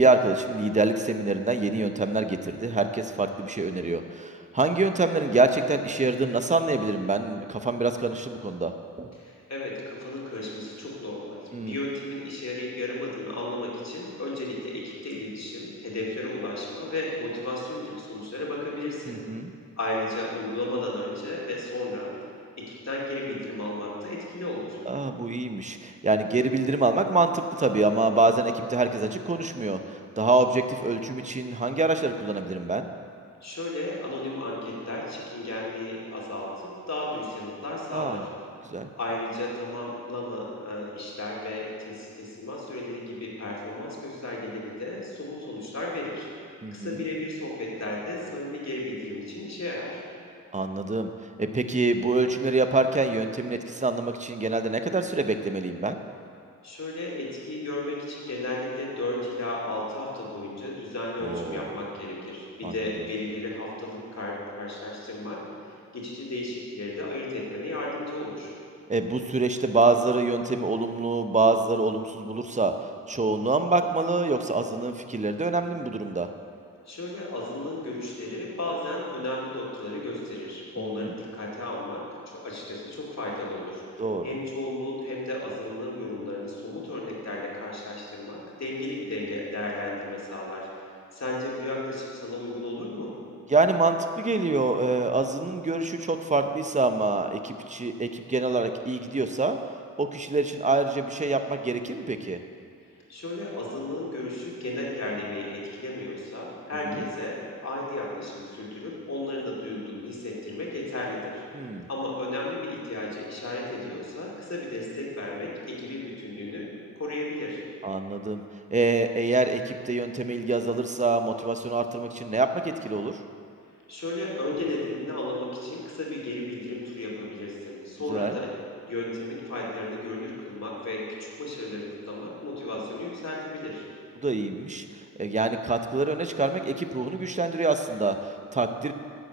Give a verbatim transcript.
Bir arkadaşım liderlik seminerinden yeni yöntemler getirdi. Herkes farklı bir şey öneriyor. Hangi yöntemlerin gerçekten işe yaradığını nasıl anlayabilirim ben? Kafam biraz karıştı bu konuda. Evet, kafanın karışması çok normal. Bir Hımm. yöntemin işe yarayıp yaramadığını anlamak için öncelikle ekipte iletişim, hedeflere ulaşma ve motivasyon gibi sonuçlara Hı bakabilirsin. hı. Ayrıca uygulamadan önce ve sonra ekipten geri bildirim almak da etkili olur. A, bu iyiymiş. Yani geri bildirim almak mantıklı tabii ama bazen ekipte herkes açık konuşmuyor. Daha objektif ölçüm için hangi araçları kullanabilirim ben? Şöyle anonim anketler çekingenliği azaltıp daha dürüst yanıtlar A, sağlar. güzel. Ayrıca tamamlama e, işler ve tes- teslimat süreleri gibi performans göstergeleri de somut sonuçlar verir. Hı Kısa hı. birebir sohbetler de samimi geri bildirim için işe yarar. Anladım. E, peki bu ölçümleri yaparken yöntemin etkisini anlamak için genelde ne kadar süre beklemeliyim ben? Şöyle etkiyi görmek için genellikle dört ila altı hafta boyunca düzenli ölçüm O! yapmak gerekir. Bir de Anladım. verileri haftalık kar- karşılaştırmak geçici değişiklikleri de ayırt etmene yardımcı olur. E, bu süreçte bazıları yöntemi olumlu, bazıları olumsuz bulursa çoğunluğa mı bakmalı yoksa azınlığın fikirleri de önemli mi bu durumda? Şöyle azınlığın görüşleri bazen önemli noktaları gösterir. Hı hı. Onları dikkate almak çok, açıkçası çok faydalı olur. Hem Doğru. çoğunluğun hem de azınlığın yorumlarını somut örneklerle karşılaştırmak dengeli bir denge değerlendirme sağlar. Sence bu yaklaşım sana uygun olur mu? Yani mantıklı geliyor. Eee, azının görüşü çok farklıysa ama ekip içi ekip genel olarak iyi gidiyorsa o kişiler için ayrıca bir şey yapmak gerekir mi peki? Şöyle azınlığın görüşü genel ilerlemeyi etkilemiyorsa Hı hı. herkese aynı yaklaşımı sürdürüp onların da duyulduğunu hissettirmek yeterlidir. Hımm. Ama önemli bir ihtiyaca işaret ediyorsa kısa bir destek vermek ekibin bütünlüğünü koruyabilir. Anladım. Eee, eğer ekipte yönteme ilgi azalırsa motivasyonu artırmak için ne yapmak etkili olur? Şöyle önce nedenini anlamak için kısa bir geri bildirim turu yapabilirsin. Sonra Güzel. da yöntemin faydalarını görünür kılmak ve küçük başarıları kutlamak motivasyonu yükseltebilir. Bu da iyiymiş. Eee, yani katkıları öne çıkarmak ekip ruhunu güçlendiriyor aslında. Takdir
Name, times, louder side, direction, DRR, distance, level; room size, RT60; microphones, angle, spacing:
voice 1, 0.0-9.1 11.5-11.8 19.1-19.5 24.9-32.9 37.9-38.2 38.7-38.9 46.6-47.0 50.5-51.1 51.4-56.0 61.2-61.8 62.6-62.7 68.9-72.7 73.1-76.3 80.8-81.1 84.0-84.4 93.5-99.6 100.0-102.4 106.9-107.0 111.5-111.9 117.8-118.4 118.7-123.2 128.1-128.4 134.2-134.8 135.2-138.9, right 3 dB, 20° right, 8 dB, 0.7 m, -26 dB
voice 2, 9.1-19.2 19.8-22.1 22.6-24.8 33.4-38.3 39.0-46.3 46.7-50.0 56.6-65.4 65.9-68.5 76.9-90.7 91.1-93.1 103.1-117.6 123.9-128.5 128.9-133.8, left 2 dB, 55° left, -4 dB, 2.5 m, -34 dB
10.0 x 5.0 x 8.0 m, 2.4 s
cardioid pair, 60°, 33 cm